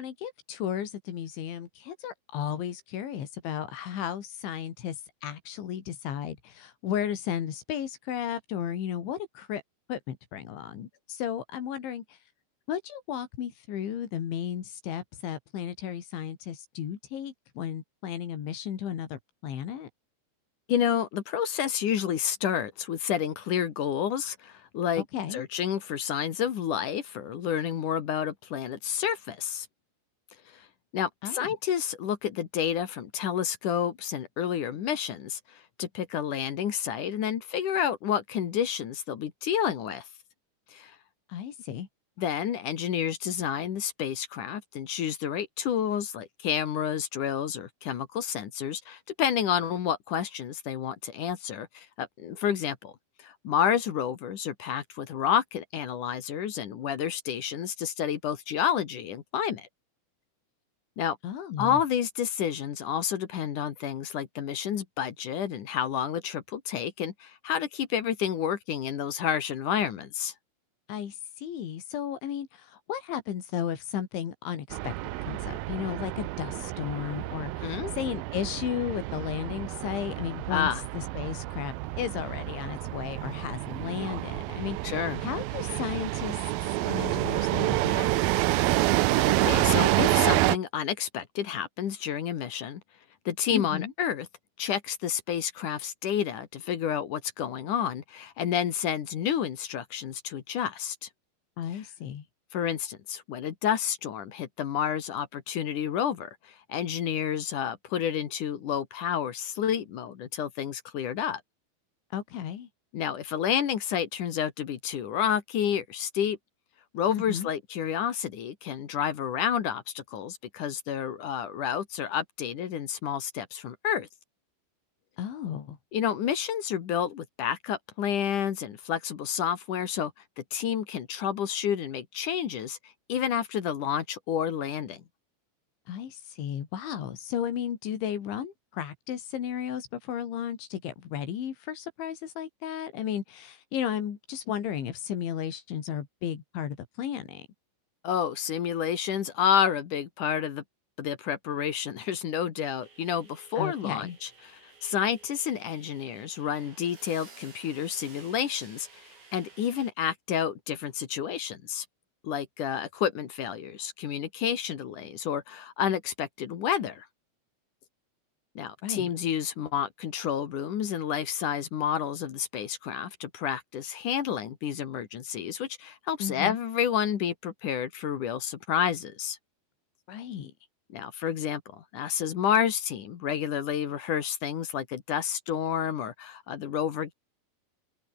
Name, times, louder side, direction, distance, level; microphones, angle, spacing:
voice 1, 0.0-9.6 9.9-12.0 12.7-19.9 25.1-25.4 31.2-31.5 41.3-41.9 61.2-61.8 70.9-74.9 75.3-84.9 85.2-86.4 86.8-88.5 93.5-93.9 101.6-102.3 112.1-112.7 117.1-117.5 125.2-125.8 135.9-147.4 153.6-154.2 168.8-169.1 176.2-176.6 180.1-180.5, left 9 dB, 75° left, 5.2 m, -34 dB
voice 2, 20.7-25.0 25.3-29.7 30.5-30.7 30.9-40.1 40.7-41.0 42.2-52.9 53.2-59.7 61.0-61.2 61.6-70.3 77.6-77.9 80.5-80.8 84.8-85.2 89.4-92.8 93.3-94.3 94.6-101.1 102.5-111.4 112.9-116.4 116.9-124.1 125.9-130.1 130.4-135.0 148.0-150.6 151.0-161.9 162.2-167.1 168.6-179.4 180.9-187.1, left 9 dB, 55° left, 2.7 m, -30 dB
sound 1, 74.7-90.6, right 17 dB, 90° right, 2.1 m, -28 dB
sound 2, 152.8-159.9, right 4 dB, 70° right, 10.0 m, -54 dB
omnidirectional pair, 5.4 m